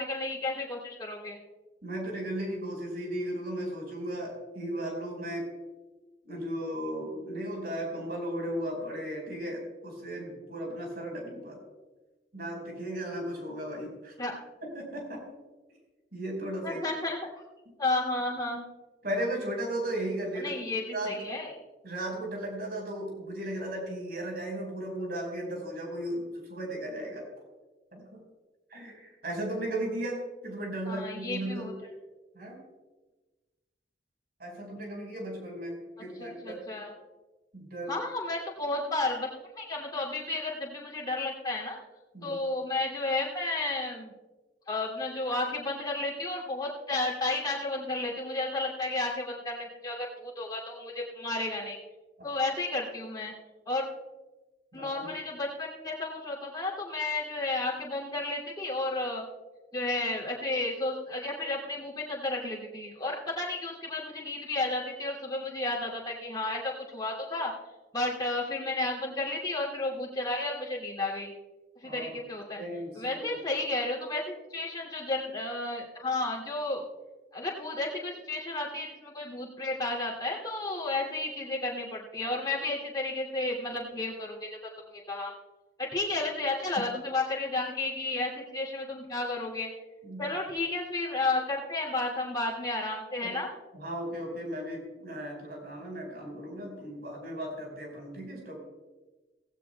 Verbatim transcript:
करने की कैसे कोशिश करोगे? मैं तो निकलने की कोशिश ही नहीं करूँगा, मैं सोचूँगा कि मान लो मैं जो नहीं होता है कंबल ओढ़े हुआ पड़े, ठीक है? उससे पूरा अपना सर ढक लूँगा। ना दिखेगा ना कुछ होगा भाई। अच्छा। ये थोड़ा सही। हाँ, हाँ, हाँ। पहले मैं छोटा था तो यही करते थे। नहीं, ये भी रात सही है। रात को डर लगता था तो मुझे लग रहा था ठीक है रजाई में पूरा मुँह डाल के अंदर सो जाओ, कोई सुबह देखा जाएगा। ऐसा तुमने कभी किया कि तुम्हें डर हाँ, ये भी हो लग सकता। हैं? ऐसा तुमने कभी किया बचपन में कि अच्छा, तुम्हें अच्छा, डर अच्छा। डर हाँ, मैं तो बहुत बार बचपन में क्या, मतलब अभी भी अगर जब भी मुझे डर लगता है ना, हम्म, तो मैं जो है मैं अ, अपना जो आँखें बंद कर लेती हूँ और बहुत टा टाइट आँखें बंद कर लेती हूँ। मुझे ऐसा लगता है कि आँखें बंद करने से जो अगर भूत होगा तो वो मुझे मारेगा नहीं। तो हाँ, ऐसे ही करती हूँ मैं। और हाँ, नॉर्मली जब बचपन में ऐसा कुछ होता था ना तो मैं जो है आंखें बंद कर लेती थी और अ, जो है ऐसे सोच या फिर अपने मुंह पे चादर रख लेती थी और पता नहीं कि उसके बाद मुझे नींद भी आ जाती थी और सुबह मुझे याद आता था कि हाँ ऐसा कुछ हुआ तो था। बट फिर मैंने आंख बंद कर ली थी और फिर वो भूत चला गया और मुझे नींद आ गई। इसी हाँ, तरीके से होता है। सेम वैसे सेम। सही कह रहे हो तुम, ऐसी सिचुएशन जो जन अ, हाँ जो अगर भूत ऐसी कोई सिचुएशन आती है जिसमें कोई भूत प्रेत आ जाता है तो ऐसे ही चीजें करनी पड़ती है और मैं भी इसी तरीके से मतलब बिहेव करूंगी जैसा तुमने कहा। अ, ठीक है, वैसे अच्छा लगा तुमसे बात करके जान के कि ऐसी सिचुएशन में तुम क्या करोगे। चलो ठीक है फिर अ, करते हैं बात हम बाद में आराम से, है ना? हाँ, ओके ओके, मैं भी अ, थोड़ा काम है, मैं काम करूंगा, तुम बाद में बात करते हैं अपन, ठीक है, स्टॉप।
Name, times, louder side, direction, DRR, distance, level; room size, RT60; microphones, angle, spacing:
voice 1, 0.0-1.4 14.2-14.4 16.6-17.4 17.8-18.7 20.3-21.6 30.9-31.9 36.0-36.9 37.9-39.3 39.5-41.8 42.2-44.1 44.7-51.8 52.2-53.3 53.7-53.9 54.7-59.2 59.7-67.5 67.9-71.3 71.8-72.6 72.9-76.8 77.3-84.6 84.9-85.3 85.8-89.7 90.2-93.5, left 2 dB, 20° left, -3 dB, 2.7 m, -32 dB
voice 2, 1.8-5.5 6.2-11.6 12.3-14.1 14.6-15.2 16.1-16.8 19.0-20.5 20.9-21.1 21.8-27.2 27.9-28.2 28.7-31.7 32.3-32.6 34.4-36.6 37.5-37.9 42.1-42.4 54.7-55.1 71.8-72.1 72.6-73.3 90.0-90.2 93.2-93.3 93.7-98.6, right 1 dB, 55° right, 0 dB, 4.9 m, -36 dB
17.0 x 15.5 x 2.3 m, 1.2 s
head